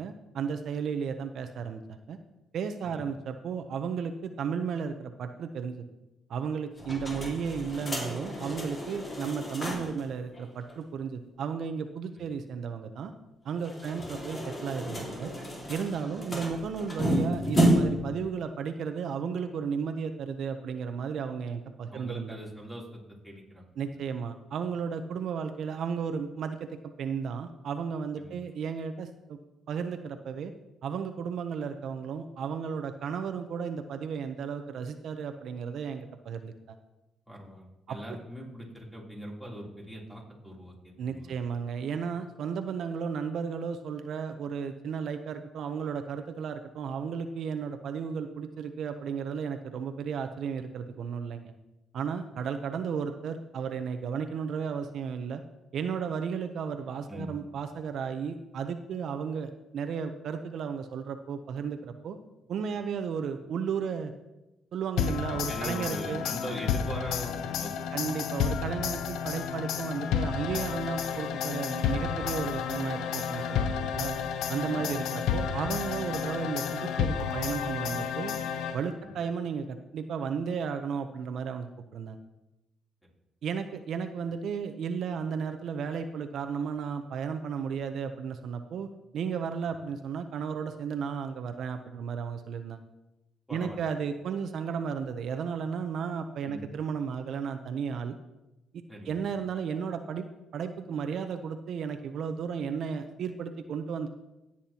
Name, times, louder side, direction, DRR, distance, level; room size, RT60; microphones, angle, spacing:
voice 1, 0.0-2.2 2.5-5.8 6.3-13.1 13.4-15.3 15.7-22.4 23.8-26.7 27.0-29.4 29.7-30.5 30.8-36.8 37.9-38.0 41.0-51.5 51.9-55.4 55.7-62.2 62.5-64.1 64.7-66.2 67.9-74.2 74.5-78.3 78.7-82.2 83.4-88.9 89.1-92.8 93.5-98.2 98.7-100.2 100.5-104.1, right 6 dB, 70° right, 7 dB, 0.7 m, -34 dB
sound 1, 6.8-10.0 10.3-10.4 10.7-10.8 13.5-18.1, equal, 35° left, 3.5 m, -31 dB
voice 2, 21.9-24.0 28.2-28.4 37.3-41.3 57.1-57.3 65.3-68.2 74.7-74.9 79.0-79.1 93.5-93.8 96.4-96.6 98.9-99.2, equal, 5° left, -3 dB, 3.2 m, -41 dB
sound 2, 65.0-79.1, left 7 dB, 90° left, 0.6 m, -31 dB
16.5 x 8.5 x 2.9 m, 0.98 s
cardioid pair, 90°, 0 cm